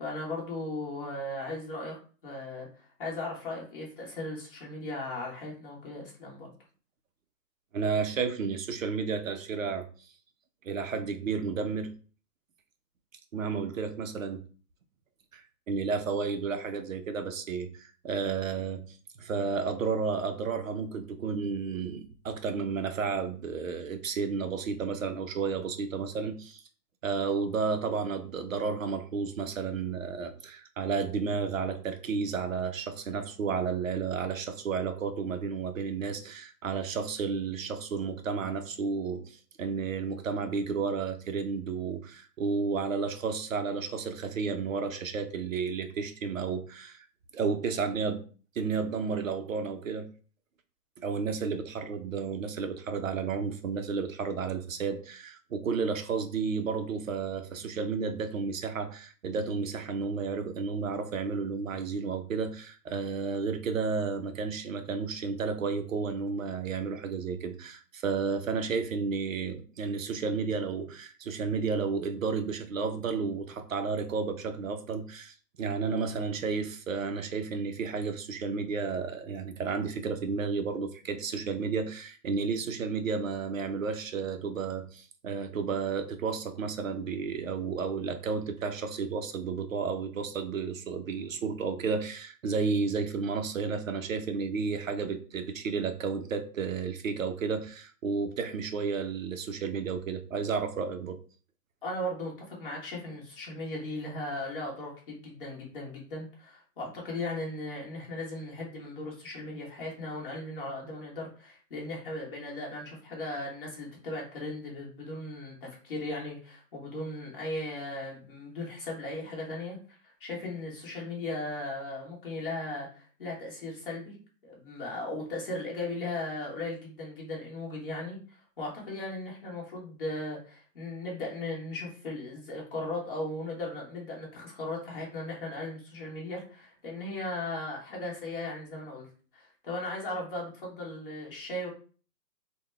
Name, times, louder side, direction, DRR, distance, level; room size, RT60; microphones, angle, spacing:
voice 1, 0.0-2.0 2.2-6.5 101.8-124.2 124.4-139.1 139.3-141.7, left 2 dB, 30° left, -3 dB, 1.2 m, -37 dB
voice 2, 7.7-9.9 10.6-11.9 13.3-14.4 15.3-26.6 27.0-47.0 47.3-48.2 48.5-50.1 51.0-101.2, right 5 dB, 55° right, 8 dB, 0.5 m, -32 dB
3.8 x 2.2 x 3.2 m, 0.40 s
hypercardioid pair, 170°, 50 cm